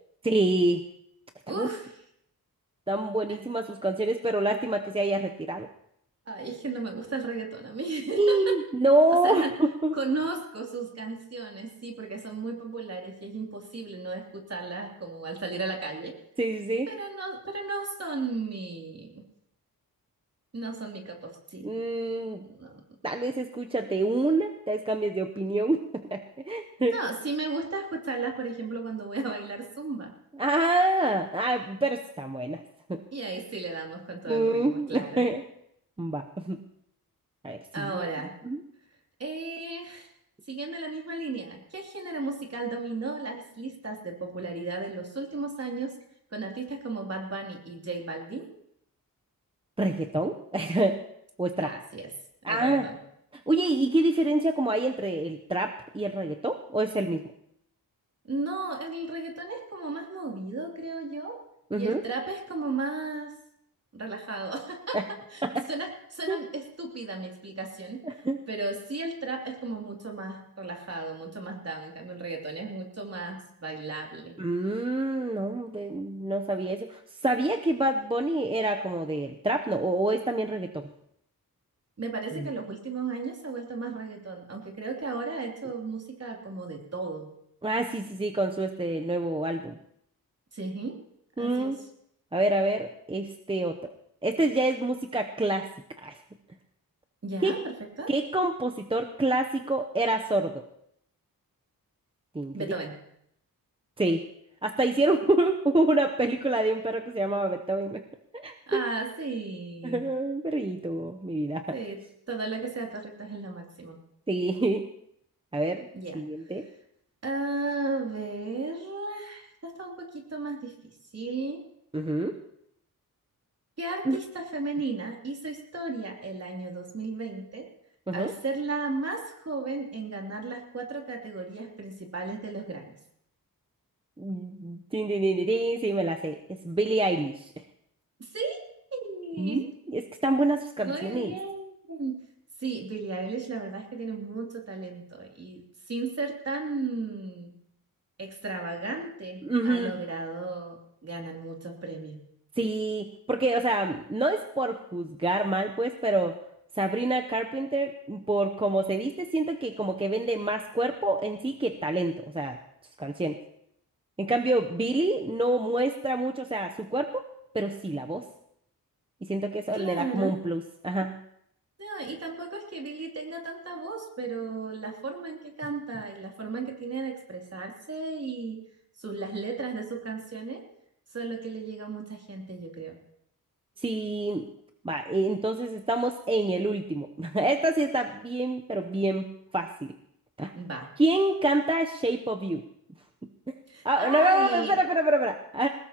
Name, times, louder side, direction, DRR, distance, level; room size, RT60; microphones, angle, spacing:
voice 1, 0.2-0.8 1.6-1.7 2.9-5.7 8.2-9.9 16.4-16.9 21.6-22.4 23.0-26.2 26.5-27.0 30.4-32.6 32.9-33.0 34.3-35.4 36.0-36.6 37.4-38.1 38.4-38.6 49.8-51.0 51.4-51.7 52.4-52.8 53.5-57.3 61.7-62.0 64.9-65.0 65.4-65.7 66.3-66.4 68.0-68.4 74.4-80.9 82.4-82.5 87.6-89.8 91.4-91.8 92.3-93.8 94.2-95.7 96.0-96.2 97.4-97.5 98.1-100.6 102.3-102.6 104.0-104.3 104.6-108.0 108.3-108.8 109.8-111.6 114.3-114.8 115.5-115.9 116.1-116.7 121.9-122.4 124.1-124.2 128.1-128.3 134.2-137.5 139.4-139.6 139.9-141.3 149.4-149.9 152.6-156.4 156.8-162.6 163.0-163.4 164.2-167.3 167.5-168.2 169.2-171.2 183.8-184.5 184.8-189.3 189.5-189.9 190.4-190.5 191.0-192.6 193.5-193.6 193.8-195.7, right 2 dB, 15° right, 5 dB, 0.7 m, -27 dB
voice 2, 1.5-1.9 3.3-3.4 6.3-8.6 9.2-9.5 9.9-16.1 16.9-19.2 20.5-21.7 22.4-22.8 26.9-30.1 33.1-35.2 37.7-38.3 39.2-40.1 40.5-45.9 46.3-48.5 51.6-52.1 52.5-53.0 58.2-61.4 61.7-63.3 63.9-65.0 65.3-65.4 65.7-74.4 82.0-87.3 90.5-91.0 91.4-91.7 97.2-97.7 98.0-98.1 102.5-102.9 108.7-110.0 111.7-112.0 112.3-114.0 115.9-116.2 116.5-116.6 117.2-120.7 121.1-121.6 123.8-127.6 128.1-132.9 138.2-138.6 138.9-139.7 140.8-142.2 142.6-145.6 145.9-147.5 148.2-149.4 149.6-152.2 169.7-170.3 171.8-178.6 179.0-180.6 181.1-183.0 190.5-190.9 193.7-194.8, right 3 dB, 40° right, 1 dB, 2.9 m, -34 dB
21.5 x 19.5 x 2.9 m, 0.72 s
wide cardioid pair, 125°, 37 cm